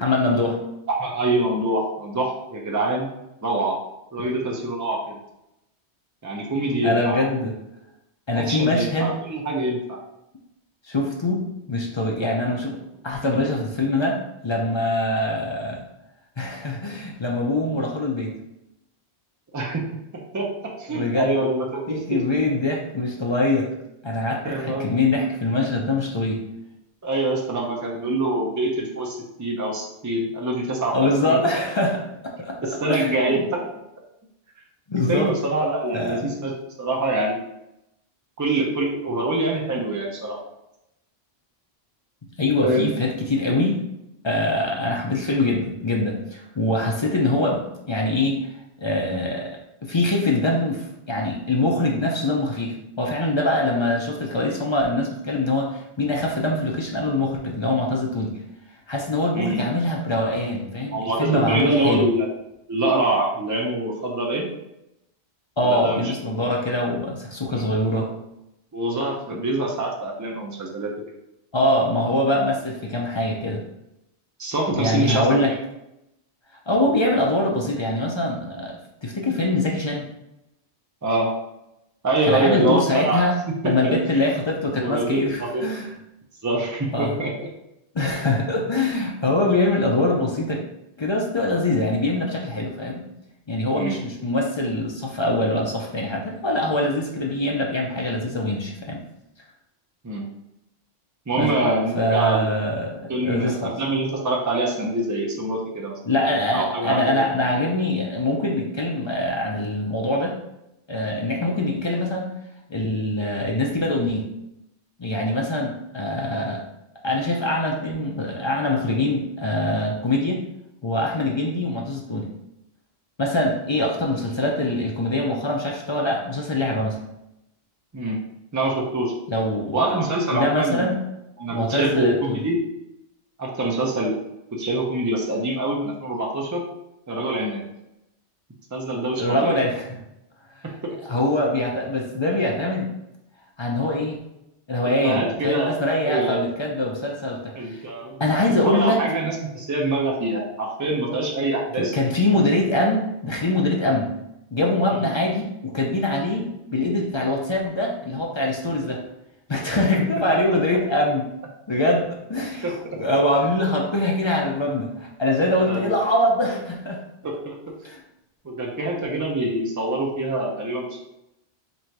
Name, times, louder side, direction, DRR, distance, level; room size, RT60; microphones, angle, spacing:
voice 1, 0.0-0.6 6.8-7.5 8.3-9.1 10.8-15.8 16.4-18.3 20.9-21.4 21.9-23.7 24.0-26.4 30.9-32.6 32.9-33.5 34.9-35.3 35.9-36.3 42.4-43.8 44.2-48.5 48.8-49.5 49.8-58.3 58.9-62.1 65.6-68.1 71.5-73.6 74.8-75.6 76.7-80.1 82.3-83.3 83.6-85.9 86.9-87.2 87.9-90.6 91.0-93.0 93.5-99.0 101.3-101.5 101.9-103.7 106.0-110.4 110.9-112.3 112.7-114.3 115.0-116.6 117.0-120.4 120.8-122.3 123.2-127.0 129.3-129.9 130.3-131.0 131.5-132.4 139.2-140.0 141.1-142.9 143.6-144.2 144.7-147.9 148.2-149.0 151.8-154.2 154.5-156.5 156.7-159.0 159.5-161.3 161.7-167.0 167.8-168.0, left 1 dB, 40° left, -1 dB, 0.4 m, -23 dB
voice 2, 1.0-3.1 3.4-3.8 4.1-5.2 6.2-7.2 8.3-10.0 19.5-19.9 20.3-20.5 20.8-22.2 24.4-24.9 27.0-31.3 32.6-33.6 35.1-36.5 36.8-37.4 38.4-40.4 42.6-42.9 59.3-59.6 60.9-62.3 62.7-64.5 65.6-66.0 67.5-67.7 68.0-68.1 68.7-70.9 74.4-75.5 81.0-81.3 82.0-83.3 83.6-83.9 84.8-85.7 86.4-87.5 93.8-94.0 100.0-100.2 101.3-102.5 103.1-106.0 106.5-107.2 127.9-128.2 128.5-129.1 129.7-130.9 131.4-132.6 133.4-134.2 134.5-136.6 137.1-137.7 138.7-139.6 145.0-145.8 146.0-146.4 147.6-148.3 148.7-151.9 154.9-155.1 162.6-162.7 165.7-165.9 167.2-167.5 168.4-171.0, right 2 dB, 20° right, -1 dB, 0.5 m, -25 dB
3.1 x 2.7 x 4.5 m, 0.86 s
omnidirectional pair, 1.2 m